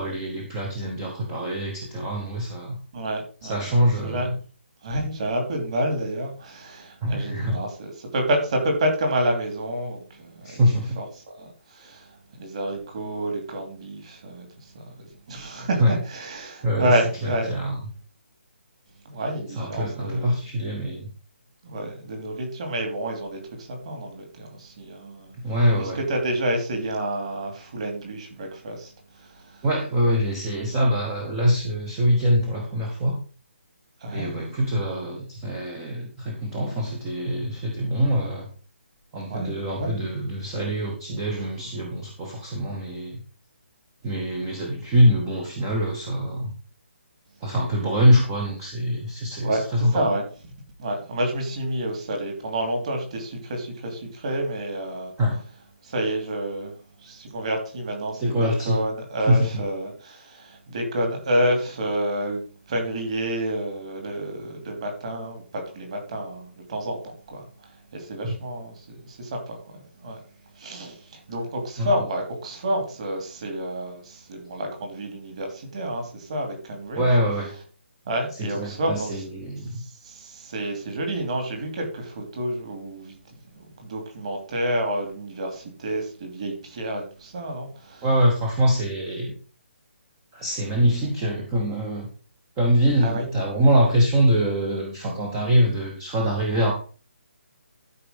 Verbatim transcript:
les les plats qu'ils aiment bien préparer et cetera. Donc ouais, ça Ouais, ça ouais. change, Ça, heu J'ai ouais, j'ai un peu de mal d'ailleurs. Et je dis non, ça, ça peut pas être, ça peut pas être comme à la maison, donc euh, allez, tu forces, hein. Les haricots, les corned beef, euh, tout ça, Ouais, vas-y. ouais, ouais, c'est Ouais, clair qu'il y ouais. a Ouais, il y a une c'est un peu différence un peu de, particulier, mais ouais, de nourriture, mais bon, ils ont des trucs sympas en Angleterre aussi, hein. ouais, ouais, Est-ce que ouais. tu as déjà essayé un full English breakfast? Ouais, ouais, ouais, j'ai essayé ça, bah, là, ce ce week-end pour la première fois et Ouais, bah, écoute, heu, très très content, enfin, c'était c'était bon, heu, un peu ouais, de un peu ouais. de de salé au petit déj, même si, bon, c'est pas forcément mes mes mes habitudes, mais bon, au final, heu, ça ça fait un peu brunch, quoi, donc c'est c'est c'est c'est Ouais, très c'est ça, sympa. ouais. Ouais. Moi, je me suis mis au salé. Pendant longtemps, j'étais sucré, sucré, sucré, mais euh, Ouais, ça y est, je, je suis converti. Maintenant, tu c'est converti. bacon, œuf, euh, bacon, œuf, euh, pain grillé euh, le, le matin, pas tous les matins, hein, de temps en temps, quoi. Et c'est vachement, c'est c'est sympa, ouais. Ouais. Donc Oxford, bah, Oxford, ça, c'est euh, c'est, bon, la grande ville universitaire, hein, c'est ça, avec Ouais, Cambridge. ouais, ouais, Ouais, c'est et clair. Bah, Oxford, donc, c'est c'est c'est joli, non? J'ai vu quelques photos ou vid- ou documentaires euh, de l'université, c'est des vieilles pierres et tout ça, non? ouais, ouais, franchement, c'est c'est magnifique, heu, comme, heu, comme Ah ville. oui? Tu as vraiment l'impression de enfin, quand tu arrives, de soit d'arriver à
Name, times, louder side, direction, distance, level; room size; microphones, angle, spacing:
voice 1, 0.0-2.8 3.4-4.4 7.0-7.6 10.4-11.0 15.8-16.0 16.6-17.8 19.6-21.1 25.4-26.0 29.6-33.2 34.1-38.5 39.1-43.2 44.0-46.5 47.4-50.1 55.2-55.4 58.2-58.8 59.3-59.6 68.2-68.3 71.8-71.9 77.0-77.5 78.3-79.8 88.0-89.4 90.3-92.1 92.6-96.7, equal, 10° right, 0.9 m, -24 dB
voice 2, 2.9-4.3 4.8-10.6 11.0-12.1 12.4-14.9 15.3-17.5 19.0-20.3 21.6-25.4 25.8-29.6 34.0-34.3 39.3-39.9 49.4-50.2 50.8-55.1 55.8-62.4 62.7-67.0 67.3-70.2 70.6-77.1 78.1-79.2 79.8-83.2 83.5-88.1 93.0-93.3, right 1 dB, 30° right, 2.6 m, -29 dB
12.5 x 5.2 x 5.2 m
hypercardioid pair, 180°, 7 cm